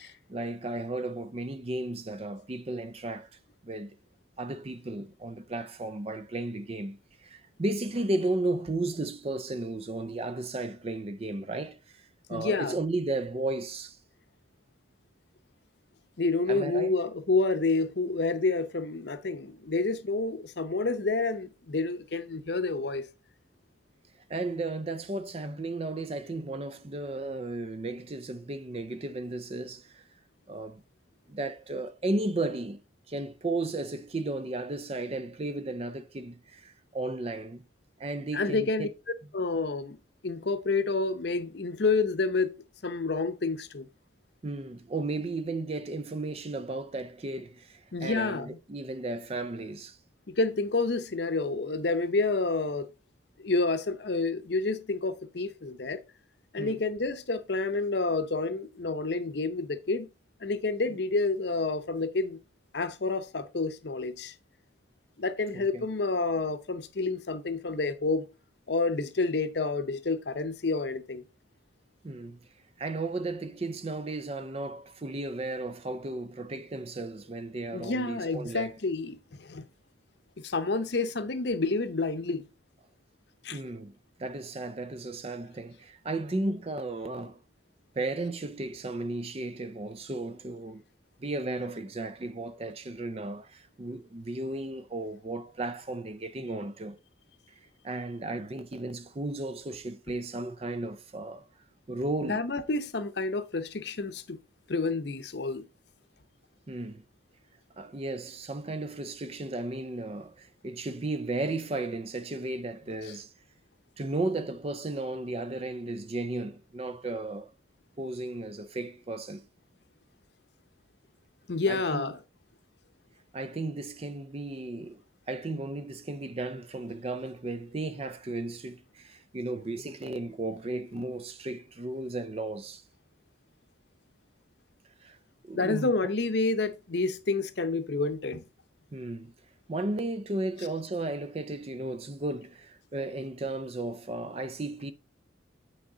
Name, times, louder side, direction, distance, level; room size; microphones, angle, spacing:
voice 1, 0.0-4.0 4.4-14.0 16.5-16.9 24.3-30.0 30.5-30.8 31.3-32.8 33.1-37.6 38.0-38.9 44.4-50.0 56.6-56.8 60.9-61.0 65.5-65.8 72.0-72.4 72.8-78.7 83.5-83.9 84.2-87.4 87.9-90.8 91.2-97.0 97.8-101.4 101.9-102.4 106.7-107.0 107.8-113.3 114.0-117.5 118.0-119.5 121.7-122.1 123.3-125.0 125.3-132.8 135.0-135.2 135.4-136.1 138.9-139.3 139.7-144.9, right 2 dB, 30° right, 0.5 m, -34 dB
voice 2, 12.3-12.8 16.2-23.1 38.3-38.9 39.3-40.0 40.2-42.5 42.8-43.9 47.9-48.6 50.3-52.9 53.4-56.0 56.5-60.1 60.4-62.4 62.7-64.3 65.2-68.3 68.7-71.2 77.7-79.7 80.4-82.5 83.4-83.6 102.2-104.4 104.7-105.6 121.5-122.2 135.5-138.4, left 3 dB, 60° left, 0.7 m, -29 dB
8.7 x 4.7 x 3.8 m
head